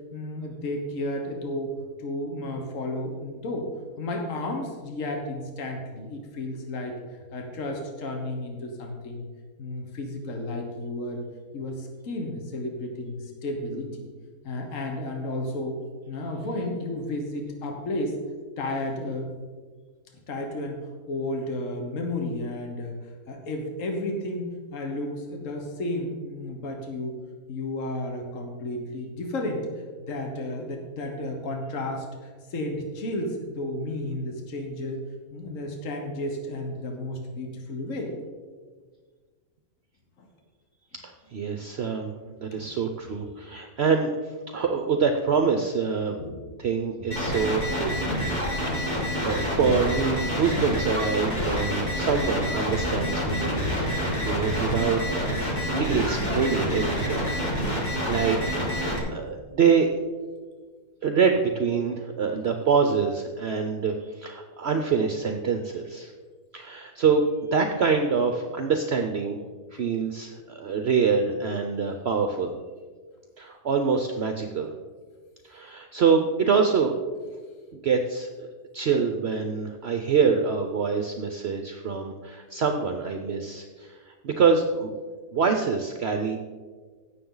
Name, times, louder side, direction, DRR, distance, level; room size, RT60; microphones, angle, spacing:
voice 1, 0.1-3.7 4.0-9.3 9.6-11.2 11.5-14.1 14.4-15.8 16.1-18.2 18.6-19.3 20.3-24.5 24.7-38.1 40.2-40.3 42.3-42.8 43.5-43.6 46.2-46.6 47.2-47.6 47.9-48.3 49.6-49.7 56.5-56.6, left 1 dB, 60° left, 2 dB, 1.6 m, -33 dB
voice 2, 41.0-42.1 42.4-46.2 46.6-48.0 48.7-49.0 49.2-55.0 55.7-57.2 57.7-58.4 58.7-59.9 61.0-66.1 66.5-67.2 67.5-69.4 69.7-72.5 73.4-74.7 75.4-76.9 77.7-78.5 78.7-84.9 85.3-86.4, right 5 dB, 55° right, 5 dB, 0.9 m, -25 dB
sound 1, 47.1-59.0, equal, 30° left, 2.4 m, -27 dB
16.5 x 6.9 x 3.9 m, 1.5 s
omnidirectional pair, 1.5 m